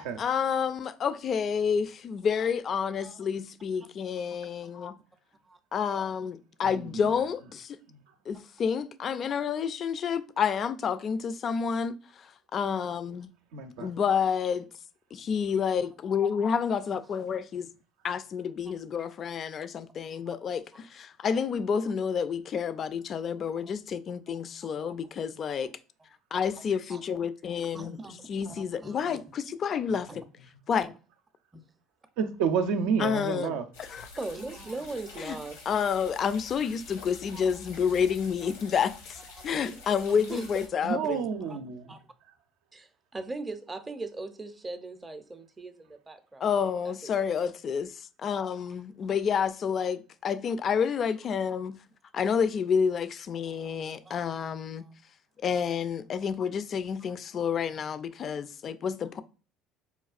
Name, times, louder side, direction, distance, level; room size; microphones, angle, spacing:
voice 1, 0.0-5.0 5.7-7.8 8.3-13.3 13.8-14.7 15.1-17.7 18.0-25.7 26.3-28.0 28.3-30.2 30.7-30.9 33.0-34.1 35.2-35.4 35.7-41.2 46.4-51.8 52.1-54.8 55.4-59.2, left 7 dB, 45° left, 0.3 m, -29 dB
voice 2, 6.6-7.0 7.9-8.0 13.5-13.9 32.2-33.6 40.8-41.9, right 6 dB, 75° right, 0.5 m, -30 dB
voice 3, 16.8-17.2 20.7-20.8 24.6-24.7 26.9-27.0 27.7-29.2 30.1-30.2 31.5-31.6 34.2-35.7 37.3-37.4 38.8-38.9 39.4-39.5 40.3-40.5 41.5-41.6 41.9-42.1 42.7-46.5 47.0-47.2 48.7-48.8 54.0-54.3 54.8-54.9, right 3 dB, 20° right, 0.5 m, -40 dB
sound 1, 33.7-40.7, left 4 dB, 90° left, 0.9 m, -48 dB
4.2 x 2.3 x 2.4 m
hypercardioid pair, 70°, 0 cm